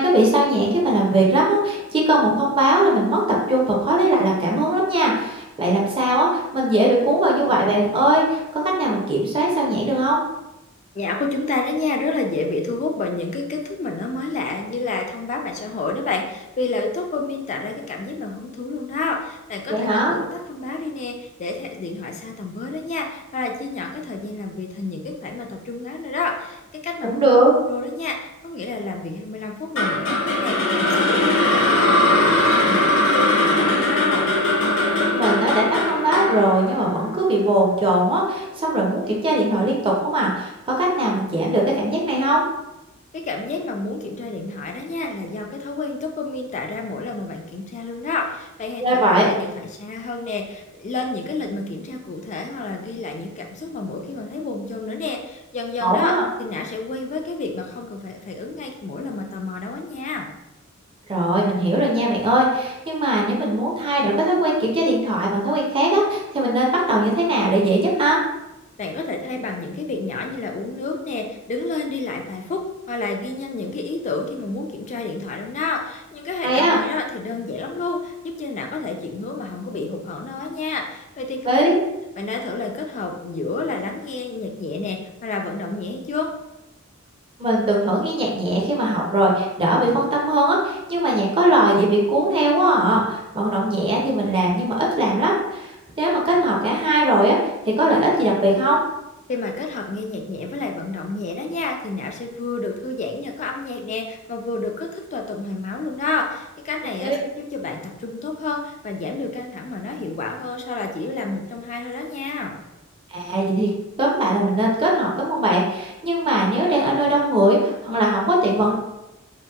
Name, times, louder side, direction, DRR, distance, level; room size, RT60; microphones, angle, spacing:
voice 1, 0.0-10.2 19.7-20.1 27.0-27.5 35.1-42.4 48.8-49.2 55.8-56.2 61.1-68.2 76.4-76.8 81.5-81.8 87.4-95.7 96.0-97.5 97.8-98.8 107.0-107.1 113.1-113.7 114.0-118.7, right 1 dB, 25° right, -2 dB, 0.5 m, -20 dB
voice 2, 10.9-27.3 27.7-30.6 30.8-34.3 43.1-60.3 68.8-81.7 82.2-86.3 99.3-112.6, left 3 dB, 35° left, 2 dB, 0.3 m, -29 dB
sound 1, 29.7-37.9, left 1 dB, 65° left, 0.8 m, -20 dB
2.8 x 2.5 x 2.3 m, 0.94 s
head